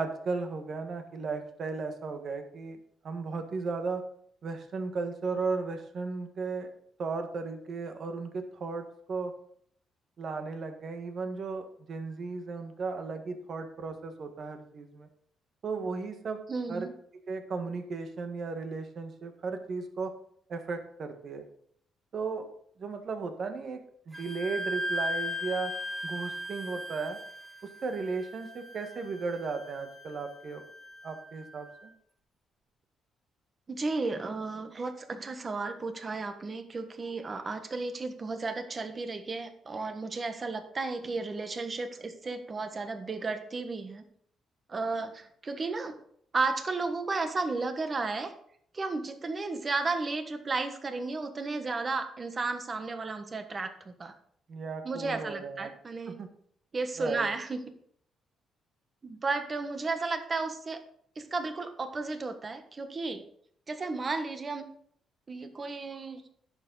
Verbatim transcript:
आजकल हो गया ना कि लाइफ़स्टाइल ऐसा हो गया है कि हम बहुत ही ज़्यादा वेस्टर्न कल्चर और वेस्टर्न के तौर-तरीके और उनके थॉट्स को लाने लग गए हैं। इवन जो जेनज़ीज़ हैं, उनका अलग ही थॉट प्रोसेस होता है हर चीज़ में। तो वही सब हुँ, हर हुँ। किसी के कम्युनिकेशन या रिलेशनशिप हर चीज़ को अफ़ेक्ट करती है। तो जो मतलब होता नहीं, एक डिलेड रिप्लाइज़ या घोस्टिंग होता है, उससे रिलेशनशिप कैसे बिगड़ जाते हैं आजकल आपके आपके हिसाब से? जी अ, बहुत अच्छा सवाल पूछा है आपने क्योंकि अ, आजकल ये चीज़ बहुत ज़्यादा चल भी रही है और मुझे ऐसा लगता है कि रिलेशनशिप्स इससे बहुत ज़्यादा बिगड़ती भी हैं। अ, क्योंकि ना आजकल लोगों को ऐसा लग रहा है कि हम जितने ज़्यादा लेट रिप्लाईज़ करेंगे, उतने ज़्यादा इंसान सामने वाला हमसे अट्रैक्ट होगा। या मुझे कूल ऐसा हो लगता है, मैंने गया। ये सुना राइट। है। बट मुझे ऐसा लगता है उससे इसका बिल्कुल ऑपोज़िट होता है क्योंकि जैसे मान लीजिए हम ये कोई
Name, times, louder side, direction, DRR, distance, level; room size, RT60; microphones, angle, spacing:
voice 1, 0.0-2.8 3.0-4.0 4.4-6.7 7.0-9.3 10.2-15.1 15.6-16.4 16.7-16.9 17.3-20.1 20.5-21.4 22.1-22.4 22.8-23.8 24.1-25.7 26.0-27.2 27.8-30.6 31.0-31.9 54.5-55.7 56.1-56.3 57.0-57.3, right 4 dB, 55° right, 6 dB, 1.6 m, -35 dB
voice 2, 16.5-16.9 33.7-44.0 44.7-46.0 46.3-48.3 48.7-54.1 54.8-56.2 56.7-57.6 59.0-60.8 61.1-63.2 63.7-64.6 65.3-66.2, right 3 dB, 35° right, 8 dB, 1.4 m, -33 dB
Wind instrument woodwind instrument, 24.1-31.6, equal, 10° right, 1.8 m, -38 dB
10.5 x 7.4 x 4.0 m, 0.64 s
cardioid pair, 90°, 0 cm